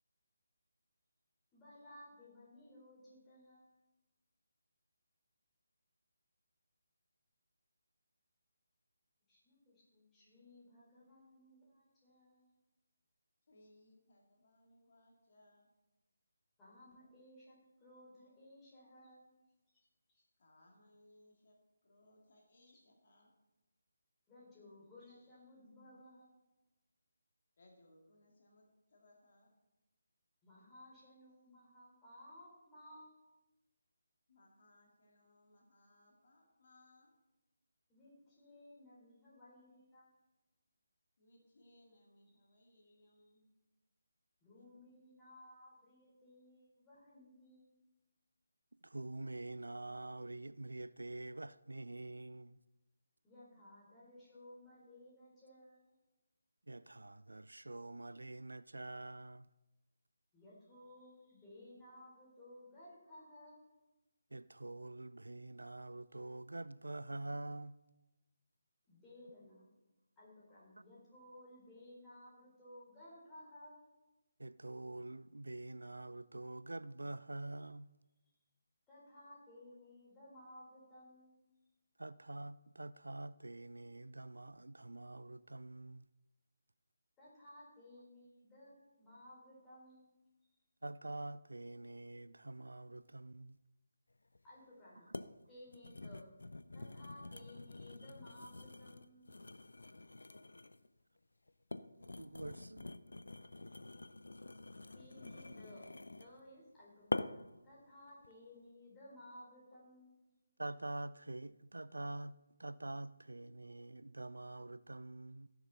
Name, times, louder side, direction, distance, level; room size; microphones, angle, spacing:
voice 1, 1.5-3.7 9.3-12.5 16.6-19.3 19.7-20.2 22.7-22.8 24.3-26.3 30.4-33.3 37.9-40.1 44.4-47.7 53.2-55.9 60.3-63.9 68.9-69.7 70.2-74.0 78.9-81.4 87.2-90.2 94.4-95.1 95.5-96.3 96.7-99.2 104.9-110.2, left 1 dB, 10° left, 4.0 m, -58 dB
voice 2, 13.5-15.7 20.4-23.3 27.6-29.6 34.3-37.1 41.2-43.5, left 1 dB, 45° left, 2.4 m, -67 dB
voice 3, 48.8-52.6 56.7-59.5 64.3-67.8 74.4-77.9 82.0-86.1 90.8-93.6 102.2-103.0 110.6-115.5, right 2 dB, 75° right, 0.4 m, -46 dB
sound 1, 94.3-94.4 95.1-95.3 95.7-100.9 101.5-106.4 107.1-107.6 108.1-108.3, left 2 dB, 70° left, 0.5 m, -46 dB
16.0 x 6.9 x 4.1 m
figure-of-eight pair, 150°, 0 cm